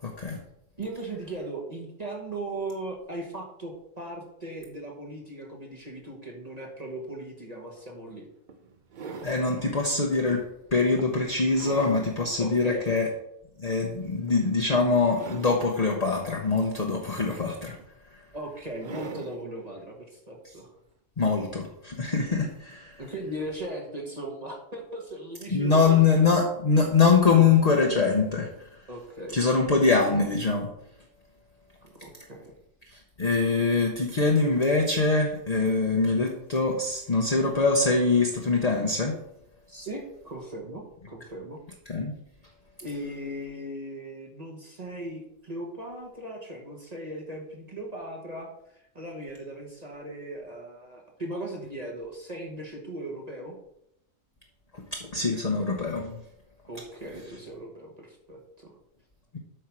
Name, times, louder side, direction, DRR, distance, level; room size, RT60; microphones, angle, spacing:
voice 1, 0.0-0.4 9.2-10.4 10.7-13.1 13.6-17.8 21.2-23.0 25.5-28.8 29.3-30.7 32.9-39.2 41.9-42.1 54.9-56.2, left 4 dB, 35° left, 1 dB, 0.9 m, -23 dB
voice 2, 0.8-8.3 12.4-12.9 18.3-20.7 23.0-26.3 28.9-30.0 31.8-32.5 39.7-41.6 42.8-48.5 48.9-53.6 56.7-58.8, right 1 dB, 30° right, 0 dB, 1.4 m, -38 dB
sound 1, 7.8-7.9 8.5-9.5 10.2-10.3 11.0-12.2 12.6-12.7 14.3-14.7 15.0-15.8 17.0-17.9 18.8-19.4 20.8-20.9, right 4 dB, 45° right, 0.7 m, -41 dB
7.9 x 4.6 x 6.0 m, 0.79 s
omnidirectional pair, 1.5 m